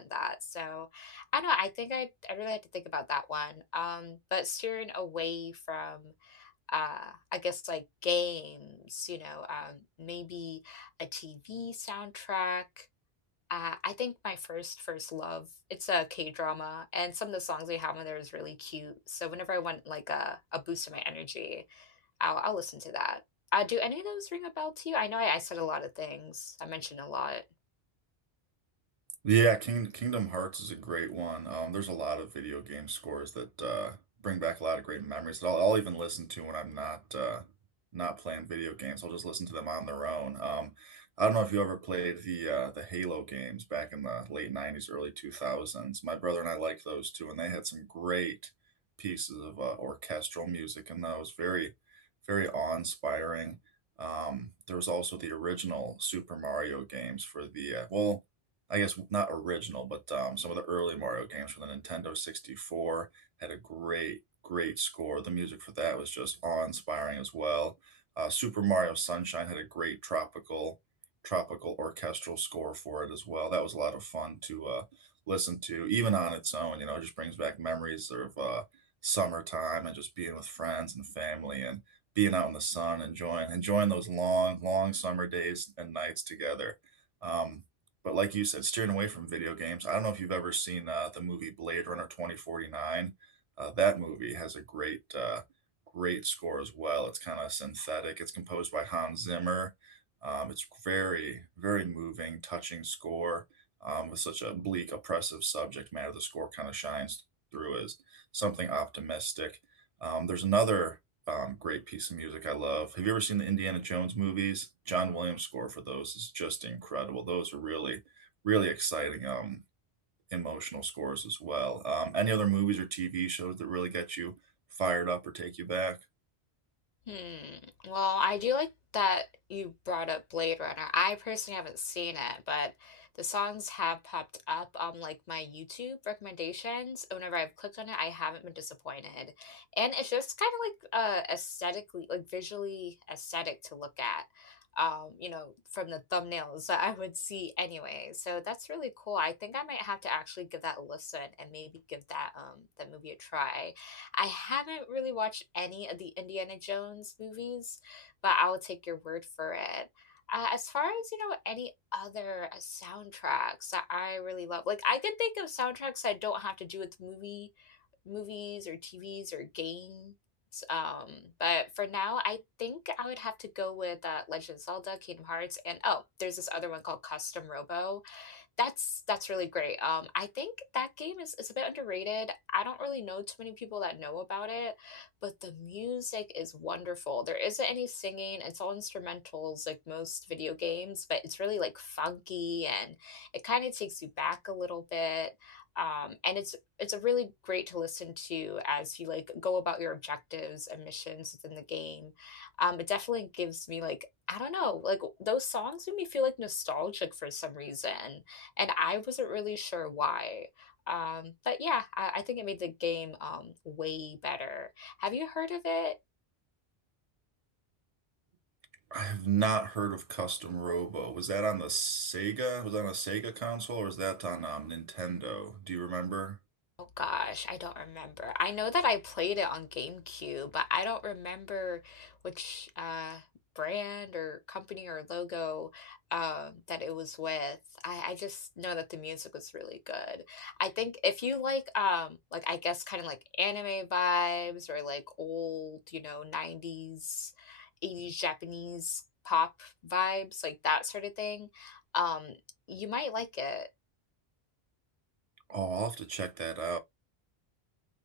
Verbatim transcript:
that. So, I don't know, I think I I really had to think about that one, um, but steering away from, uh, I guess, like, games, you know, um, maybe a T V soundtrack. Uh, I think my first first love, it's a K-drama, and some of the songs they have on there is really cute, so whenever I want, like, a a boost in my energy, I'll I'll listen to that. Uh, do any of those ring a bell to you? I know I I said a lot of things. I mentioned a lot. Yeah, King Kingdom Hearts is a great one. Um, there's a lot of video game scores that, uh, bring back a lot of great memories that I'll I'll even listen to when I'm not, uh, not playing video games. I'll just listen to them on their own. Um, I don't know if you ever played the, uh, the Halo games back in the late nineties, early two thousands. My brother and I liked those too, and they had some great pieces of, uh, orchestral music in those, very, very awe-inspiring. Um, there was also the original Super Mario games for the, uh well, I guess not original, but, um, some of the early Mario games for the Nintendo sixty-four had a great, great score. The music for that was just awe-inspiring as well. Uh, Super Mario Sunshine had a great tropical tropical orchestral score for it as well. That was a lot of fun to, uh, listen to, even on its own, you know, it just brings back memories of, uh, summertime and just being with friends and family and being out in the sun, enjoying enjoying those long, long summer days and nights together. Um, but like you said, steering away from video games, I don't know if you've ever seen, uh, the movie Blade Runner twenty forty-nine. Uh, that movie has a great, uh, great score as well. It's kinda synthetic. It's composed by Hans Zimmer. Um, it's very, very moving, touching score, um, with such a bleak, oppressive subject matter. The score kinda shines through as something optimistic. Um, there's another, um, great piece of music I love. Have you ever seen the Indiana Jones movies? John Williams' score for those is just incredible. Those are really, really exciting, um, emotional scores as well. Um, any other movies or T V shows that really get you fired up or take you back? Hmm. Well, I do like that you brought up Blade Runner. I personally haven't seen it, but the songs have popped up on like my YouTube recommendations. Whenever I've clicked on it, I haven't been disappointed. And it's just kind of like uh aesthetically, like visually aesthetic to look at. Um, you know, from the thumbnails that I would see anyway. So that's really cool. I think I might have to actually give that a listen and maybe give that um that movie a try. I haven't really watched any of the Indiana Jones movies, but I will take your word for it. Uh, as far as you know, any other uh, soundtracks that I really love, like I can think of soundtracks that don't have to do with movie, movies or T Vs or games. Um, but for now, I think I would have to go with uh, Legend of Zelda, Kingdom Hearts, and oh, there's this other one called Custom Robo. That's that's really great. Um, I think that game is, is a bit underrated. I don't really know too many people that know about it, but the music is wonderful. There isn't any singing, it's all instrumentals like most video games, but it's really like funky and it kind of takes you back a little bit. Um, and it's it's a really great to listen to as you like go about your objectives and missions within the game. Um, it definitely gives me like I don't know, like those songs make me feel like nostalgic for some reason, and I wasn't really sure why. Um, but yeah, I, I think it made the game um, way better. Have you heard of it? I have not heard of Custom Robo. Was that on the Sega? Was that on a Sega console or was that on um, Nintendo? Do you remember? Oh gosh, I don't remember. I know that I played it on GameCube, but I don't remember which uh, brand or company or logo um, that it was with. I, I just know that the music was really good. I think if you like, um, like I guess kind of like anime vibes or like old, you know, nineties, eighties Japanese pop vibes, like that sort of thing, um, you might like it. Oh, I'll have to check that out.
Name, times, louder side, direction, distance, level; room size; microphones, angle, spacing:
voice 1, 0.0-12.9 13.5-21.9 22.2-23.2 23.5-27.4 127.1-128.7 128.9-167.8 168.1-170.1 170.5-204.0 204.3-215.9 226.8-233.3 233.6-237.6 237.8-252.4 252.7-253.7, left 5 dB, 55° left, 0.5 m, -35 dB
voice 2, 29.2-34.0 34.2-37.5 37.9-48.4 49.0-52.0 52.3-53.6 54.0-58.2 58.7-64.2 64.4-70.7 71.2-78.6 79.0-81.8 82.2-86.7 87.2-87.6 88.0-93.1 93.6-95.4 95.9-103.4 103.8-107.2 107.5-109.6 110.0-111.0 111.3-119.6 120.3-124.4 124.8-126.0 218.9-226.4 255.5-256.8, right 5 dB, 55° right, 0.4 m, -33 dB
3.6 x 2.0 x 3.3 m
omnidirectional pair, 1.1 m